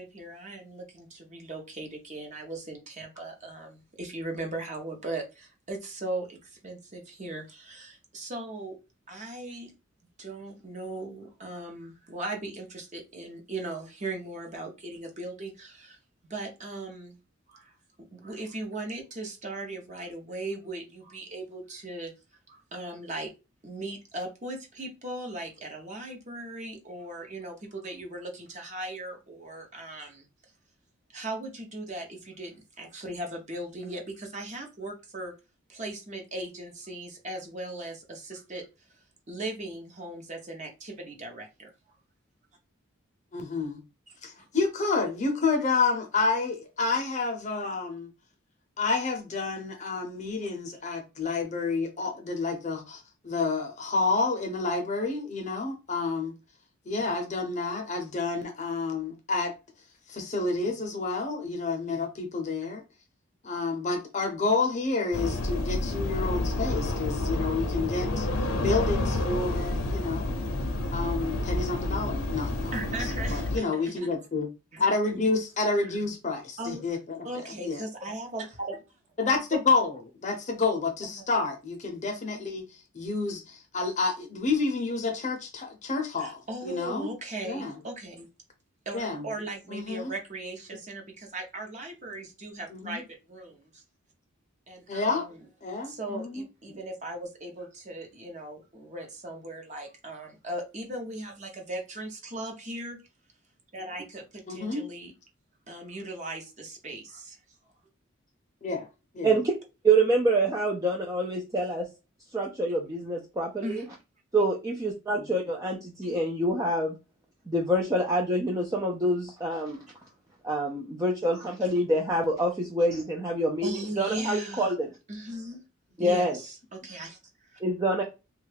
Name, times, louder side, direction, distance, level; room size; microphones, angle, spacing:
voice 1, 0.0-8.8 9.1-9.7 10.2-16.0 16.3-17.2 17.5-17.7 18.1-22.1 22.5-23.3 23.6-30.3 31.1-35.3 35.7-38.7 39.3-41.7 50.9-51.0 60.6-60.8 72.7-74.1 74.7-74.8 75.7-75.9 76.6-76.9 77.2-78.8 79.5-79.6 81.2-81.3 86.2-88.3 88.9-93.8 94.7-95.4 95.8-103.0 103.7-105.1 105.7-107.4 113.6-113.8 116.0-116.1 120.0-120.1 123.6-124.7 125.1-125.6 126.0-127.2, right 2 dB, 35° right, 0.8 m, -38 dB
voice 2, 43.3-43.8 44.2-48.1 48.8-56.3 56.9-59.5 60.1-62.8 63.4-68.3 68.6-70.3 70.9-72.7 73.0-74.5 74.8-77.8 79.2-79.9 80.2-82.7 82.9-87.1 87.4-87.8 88.9-89.3 89.7-90.1 92.7-93.0 94.9-95.3 95.6-96.8 104.5-104.8 108.6-108.9 109.1-109.3 115.2-115.3, left 3 dB, 35° left, 0.7 m, -29 dB
sound 1, 65.1-73.6, left 2 dB, 90° left, 0.6 m, -29 dB
voice 3, 109.2-109.5 109.8-111.9 112.3-113.8 114.3-117.0 117.5-119.9 120.4-124.9 126.0-126.4 127.6-128.0, right 1 dB, 15° right, 0.4 m, -26 dB
3.1 x 2.3 x 3.3 m
head